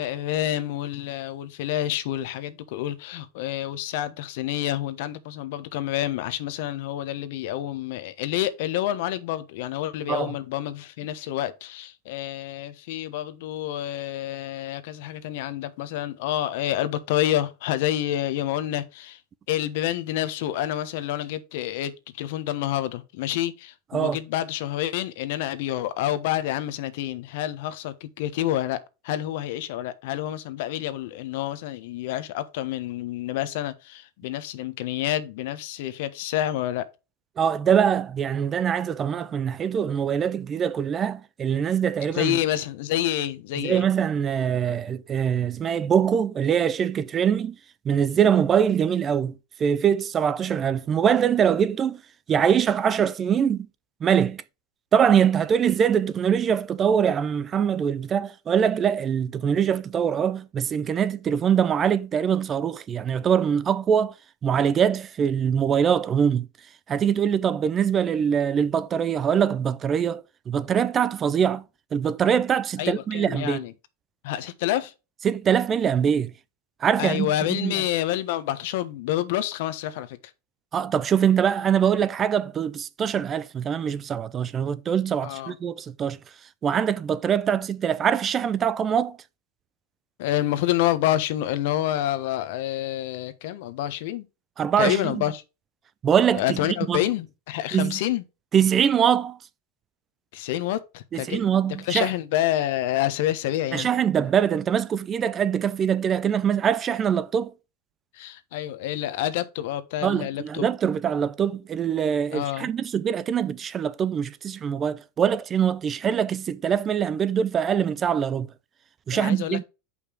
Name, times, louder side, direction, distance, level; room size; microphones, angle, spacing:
voice 1, 0.0-19.2 19.5-28.8 29.0-36.9 42.1-43.9 72.8-73.7 74.2-74.9 77.0-80.2 85.2-85.6 90.2-94.3 94.8-95.4 96.3-98.2 100.3-103.9 108.1-110.6 112.3-112.7 119.1-119.6, left 13 dB, 65° left, 1.1 m, -28 dB
voice 2, 37.4-42.4 43.6-47.6 47.8-52.0 52.3-53.7 54.0-54.4 54.9-64.1 64.4-66.5 66.9-71.6 71.9-73.6 75.2-76.3 76.8-77.8 80.7-86.2 86.6-89.2 94.6-95.2 96.0-96.6 96.9-97.0 97.7-98.0 98.5-99.4 101.1-102.1 103.7-107.5 110.0-118.5 119.1-119.6, right 8 dB, 25° right, 0.5 m, -23 dB
6.7 x 5.6 x 4.5 m
supercardioid pair, 135°, 0 cm